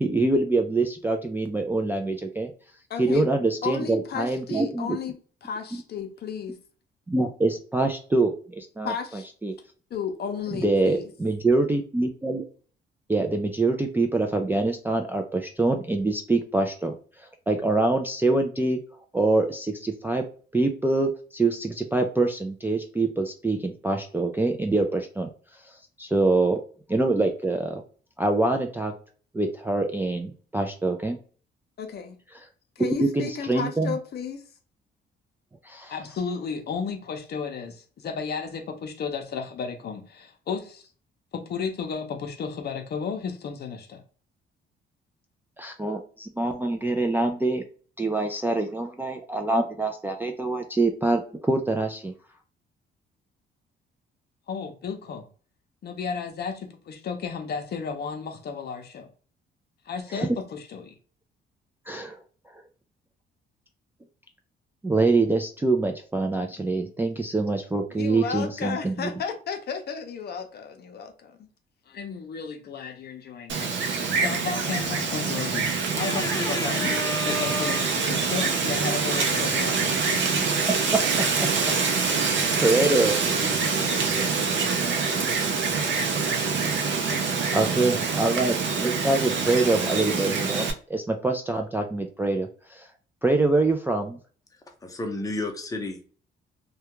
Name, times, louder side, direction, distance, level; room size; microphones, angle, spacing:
voice 1, 0.0-2.5 3.0-5.0 7.1-8.9 9.4-9.5 10.5-12.4 13.1-17.0 17.5-18.8 19.1-20.2 20.5-25.3 25.7-26.6 26.9-27.8 28.2-28.9 29.3-31.2 32.8-34.0 35.6-35.9 45.6-47.6 48.0-52.1 60.1-60.3 61.9-62.2 64.8-69.1 81.2-81.5 82.1-83.9 86.6-87.2 87.5-92.9 93.2-94.2, right 2 dB, 10° right, 0.3 m, -25 dB
voice 2, 2.9-3.3 3.6-5.2 5.4-6.6 8.8-9.2 9.9-11.1 31.8-32.2 32.8-34.5 35.9-40.9 41.3-44.0 54.5-55.3 55.8-59.1 59.9-60.9 68.0-71.4 71.9-73.7 74.1-77.0 77.2-80.2, left 6 dB, 55° left, 0.6 m, -33 dB
Wind, 73.5-90.7, right 5 dB, 70° right, 0.6 m, -25 dB
voice 3, 76.0-77.8 94.8-96.0, left 2 dB, 15° left, 0.7 m, -31 dB
2.3 x 2.2 x 2.9 m
cardioid pair, 90°, 20 cm